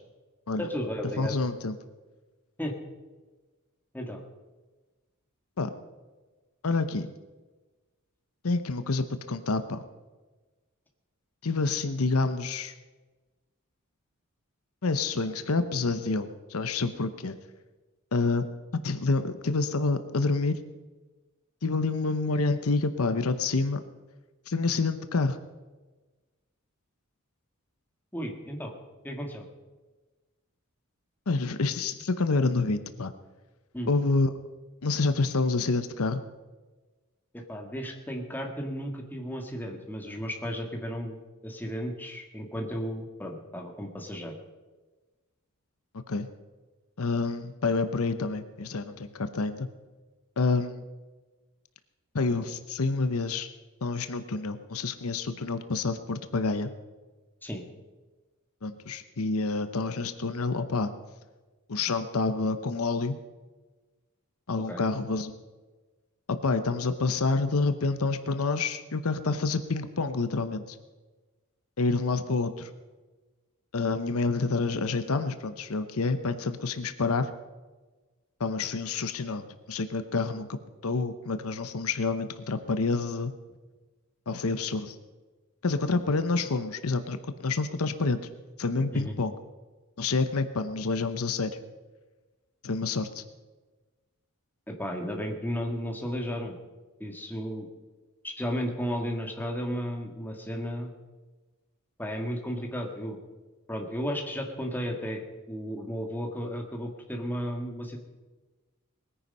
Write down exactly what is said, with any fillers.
Está Olha, tudo bem, até falamos ao obrigado. mesmo tempo. Então, Pá, olha aqui. Tenho aqui uma coisa para te contar, pá. Tive assim, digamos, não é sonho, se calhar pesadelo. Já vais perceber o porquê. Ah, pá, tive, lem- tive, estava a dormir, tive ali uma memória antiga, pá, virou de cima. Foi um acidente de carro. ui, então, o que aconteceu? Olha, isto, isto foi quando eu era novito, pá. Hum, Houve, não sei, já tiveste alguns acidentes de carro? epá, desde que tenho carta nunca tive um acidente, mas os meus pais já tiveram acidentes enquanto eu, pronto, estava como passageiro. Ok. Ahm, pá, eu é por aí também. Isto é, não tenho carta ainda. Ahm, pá, eu fui uma vez, estávamos no túnel. Não sei se conheces o túnel de passado de Porto para Gaia. Sim, Prontos, e eh, estávamos nesse túnel, opa, o chão estava com óleo, algum ok. carro vazou. Opa, e estamos a passar, de repente estamos para nós e o carro está a fazer ping-pong, literalmente, a ir de um lado para o outro. A minha mãe ia tentar aj- ajeitar, mas pronto, é o que é. Pá, entretanto conseguimos parar, pá, mas foi um susto enorme. Não sei como é que o carro nunca capotou, como é que nós não fomos realmente contra a parede, pá, foi absurdo. Quer dizer, contra a parede nós fomos, exato, nós, nós fomos contra as paredes, foi mesmo Uhum. ping-pong. Não sei é como é que, pá, nos aleijamos a sério, foi uma sorte. Epá, ainda bem que não, não se aleijaram. Isso, especialmente com óleo na estrada, é uma, uma cena, pá, é muito complicado. Eu, pronto, eu acho que já te contei até, o, o meu avô aca- acabou por ter uma, uma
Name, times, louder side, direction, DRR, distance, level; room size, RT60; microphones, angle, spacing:
voice 1, 0.6-1.4 2.6-2.7 3.9-4.2 28.1-28.7 29.0-29.4 33.7-33.9 37.3-44.3 57.4-57.6 64.7-64.9 88.9-89.2 94.7-96.6 97.0-97.7 98.2-100.9 102.0-103.2 103.7-108.0, equal, 10° left, 2 dB, 1.8 m, -34 dB
voice 2, 1.2-1.7 5.6-5.7 6.6-7.1 8.4-9.8 11.4-12.7 14.8-17.4 18.1-18.4 18.8-20.6 21.6-23.8 24.5-25.4 31.3-33.1 33.9-34.3 34.8-36.2 46.1-46.3 47.0-49.7 50.4-50.8 52.1-53.5 53.8-56.7 58.6-60.9 61.7-63.2 64.5-65.3 66.3-70.8 71.8-72.7 73.7-77.3 78.4-80.6 80.8-83.3 84.3-84.9 85.6-88.2 88.6-89.3 90.0-91.6 92.6-93.2, left 3 dB, 75° left, 10 dB, 0.8 m, -28 dB
20.0 x 9.9 x 5.4 m, 1.3 s
head